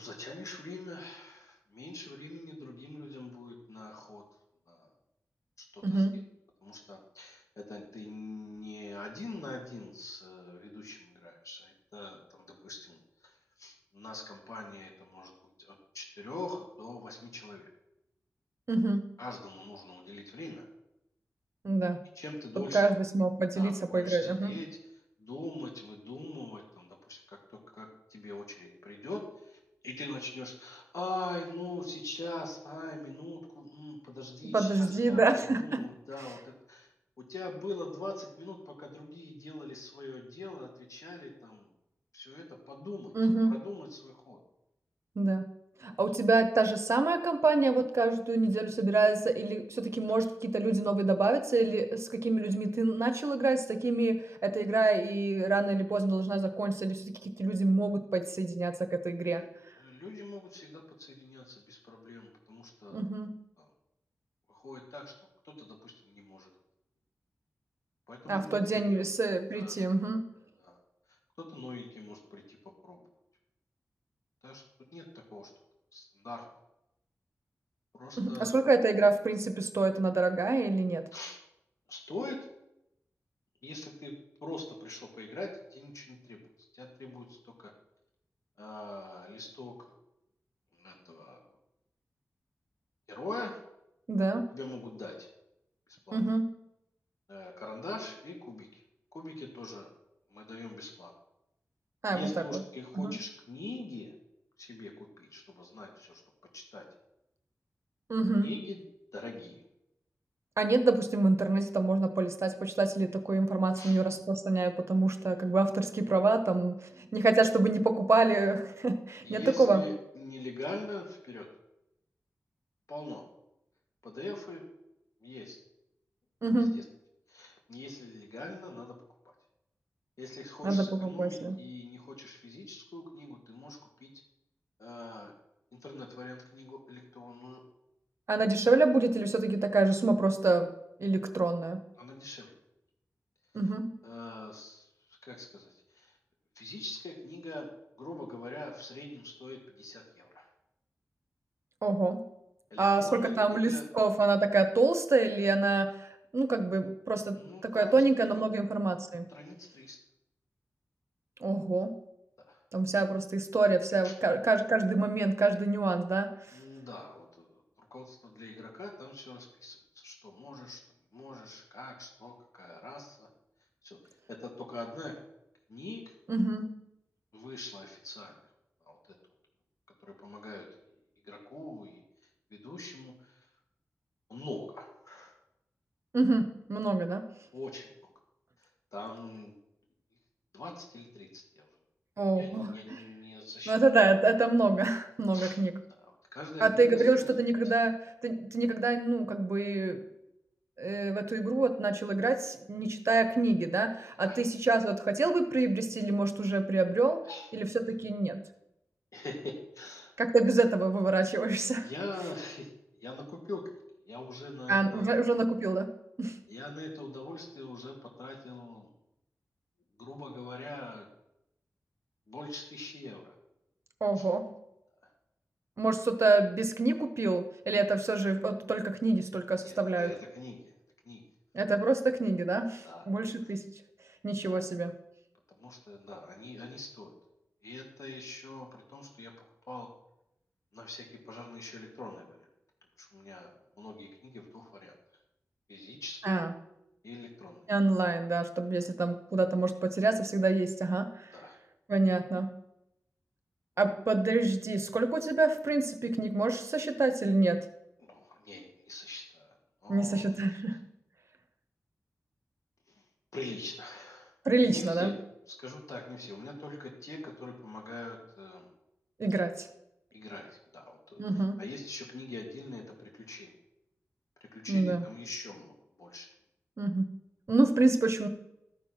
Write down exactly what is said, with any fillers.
Затянешь время, меньше времени другим людям будет на ход, на что-то Мгм. сделать. Потому что это ты не один на один с э, ведущим играешь, а это там, допустим, у нас компания это может быть от четырёх до восьми человек. Мгм. Каждому нужно уделить время. Да. И чем ты Чтоб дольше каждый смог да, поделиться, будешь поиграть. Ага. сидеть, думать, выдумывать, там, допустим, как только как тебе очередь придет, и ты начнешь: "Ай, ну сейчас, ай, минутку, м, подожди, сейчас Подожди, я да. подумаю". Да, вот это. У тебя было двадцать минут, пока другие делали свое дело, отвечали там. Все это подумать, Мгм. продумать свой ход. Да. А у тебя та же самая компания вот каждую неделю собирается, или все таки может, какие-то люди новые добавиться, или с какими людьми ты начал играть, с такими эта игра и рано или поздно должна закончиться, или все таки какие-то люди могут подсоединяться к этой игре? Люди могут всегда подсоединяться без проблем, потому что Мгм. там выходит так, что кто-то, допустим, не может. Поэтому А, в тот новенькое день дело. с э, Да, прийти. Мгм. да. Кто-то новенький может прийти попробовать. Так что тут нет такого, что там стандартно. Мгм. А Просто сколько эта игра, в принципе, стоит? Она дорогая или нет? стоит, если ты просто пришел поиграть, то тебе ничего не требуется. Тебе требуется только а, листок этого героя. Да. Тебе могут дать бесплатно. Мгм. э, Карандаш и кубики. Кубики тоже мы даем бесплатно. А, вот Если так уж вот. ты Мгм. хочешь книги себе купить, чтобы знать все, чтобы почитать, Мгм. книги дорогие. А нет, допустим, в интернете там можно полистать, почитать, или такую информацию не распространяют, потому что как бы авторские права там не хотят, чтобы не покупали. Нет такого? Если нелегально, вперед. Полно. P D F есть Мгм. везде статьи. Если легально, надо покупать. Если Надо хочешь покупать, сэкономить да. и не хочешь физическую книгу, ты можешь купить а, интернет-вариант книгу электронную. Она дешевле будет или все таки такая же сумма, просто электронная? Она дешевле будет. Мгм. Э, с- как сказать? Физическая книга, грубо говоря, в среднем стоит пятьдесят евро. Ого. А сколько Электронная там книга, листков? Она такая толстая или она, ну, как бы просто ну, такая там тоненькая, но много информации? страниц триста. Ого. Да. Там вся просто история, вся ка каж каждый момент, каждый нюанс, да? М, Да, вот э, руководство для игрока, там все расписывается. Что можешь, что не можешь, как, что, какая раса. Все. Это только одна книг Мгм. вышла официальных, а вот эту вот, которые помогают и игроку, и ведущему. Много. Мгм. Много, да? Очень много. Там их двадцать или тридцать, я уже я Ого. я не Ну, это да, засчитывал. это это много, много книг. Да, вот каждая А ты книга говорил, что стоит ты никогда ты ты никогда, ну, как бы, э, в эту игру вот начал играть, не читая книги, да? А да. ты сейчас вот хотел бы приобрести или, может, уже приобрел, или все таки нет? Как ты без этого выворачиваешься? Я я накупил книг. Я уже на А, это уже уже накупил, да? я на это удовольствие уже потратил, грубо говоря, больше тысячи евро. Ого. Может, что-то без книг купил? Или это все же вот только книги столько Нет, это составляют? это книги, это книги. Это просто книги, да? Да, Больше тысячи. Ничего да. себе. Потому что, да, они они стоят. И это еще при том, что я покупал на всякий пожарный еще электронный вариант. Потому что у меня многие книги в двух вариантах: физические А, и электронные. и онлайн, да, чтобы если там куда-то может потеряться, всегда есть. Ага, Да. понятно. А подожди, сколько у тебя, в принципе, книг? Можешь сосчитать или нет? Ну, не, не сосчитаю. Не Но сосчитаешь. прилично. Не Прилично, да? все. Скажу так, не все. У меня только те, которые помогают эм, Играть. играть. Да, вот. э, Мгм. А есть еще книги отдельные, это приключения. Приключений Да. там еще много, больше книг. Мгм. Ну, в принципе, очень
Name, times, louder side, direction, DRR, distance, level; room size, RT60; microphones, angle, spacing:
voice 1, 0.0-4.2 4.7-4.9 5.6-6.1 6.6-17.7 19.2-20.7 22.2-22.9 23.5-24.7 25.2-41.7 42.1-43.1 43.5-44.4 45.9-46.0 50.1-50.2 59.2-59.5 59.8-63.0 64.5-66.5 68.1-69.1 69.5-69.8 70.6-70.8 71.4-72.6 72.8-73.0 74.4-75.5 75.9-76.4 77.9-78.7 81.1-81.4 81.9-82.5 83.6-84.1 84.4-86.5 86.7-87.7 88.6-89.9 90.7-91.6 93.1-93.6 94.5-95.3 95.9-96.2 97.3-98.8 99.1-99.9 100.3-101.1 102.1-104.1 104.6-106.2 106.5-106.8 108.4-108.8 109.1-109.6 113.7-114.0 119.2-121.5 122.9-123.2 124.0-124.6 125.2-125.6 126.5-126.8 127.3-129.0 130.2-134.1 134.8-135.3 135.7-137.6 142.0-142.5 144.0-146.2 146.6-147.7 148.0-150.5 152.7-153.9 157.3-158.4 159.3-160.0 162.4-162.6 164.0-164.1 166.5-170.8 171.1-173.3 173.8-175.1 175.7-176.1 177.3-178.3 178.8-179.2 180.0-180.6 181.2-182.0 182.5-183.4 184.3-185.3 187.5-187.9 188.6-189.6 190.5-191.8 192.2-194.0 195.3-195.6 196.3-197.3 204.2-204.4 207.2-207.5 209.1-210.1 211.7-213.8 214.1-215.5 216.5-218.9 219.9-221.1 222.3-223.3 224.1-224.3 229.6-230.7 231.1-231.2 232.8-233.1 234.4-234.7 235.5-237.1 237.6-239.9 240.7-242.5 243.0-244.9 245.7-246.4 247.0-247.7 251.3-251.6 253.8-253.9 258.0-259.5 259.8-260.3 262.9-263.0 263.3-264.3 264.6-265.2 265.5-268.7 270.1-271.2 271.6-273.5 274.4-276.3, left 2 dB, 70° left, 2 dB, 2.1 m, -44 dB
voice 2, 5.8-6.3 18.7-19.1 21.6-22.0 22.7-24.5 34.4-35.8 43.1-43.6 45.2-45.5 45.8-59.4 62.9-63.4 68.3-70.2 78.2-81.0 94.1-94.5 96.1-96.5 102.0-102.6 102.9-103.2 108.1-108.5 110.6-119.8 126.4-126.8 130.6-131.6 138.3-140.7 141.0-141.8 143.5-143.9 151.8-152.2 152.8-156.1 156.3-157.4 157.6-159.3 161.4-161.9 162.7-166.3 176.3-176.8 186.1-187.3 192.2-193.0 193.7-195.8 196.6-200.0 200.8-207.2 207.5-208.4 210.2-211.9 214.7-215.9 216.2-216.4 224.0-224.6 225.8-230.1 231.5-233.7 234.2-234.9 246.2-246.5 247.7-251.1 251.9-252.5 253.8-257.7 259.9-260.9 264.4-265.1 269.2-269.7 271.2-271.6 274.7-275.0 276.8-277.1 277.5-278.3, right 3 dB, 55° right, 8 dB, 1.0 m, -27 dB
13.5 x 4.7 x 5.8 m, 0.85 s
cardioid pair, 55°, 6 cm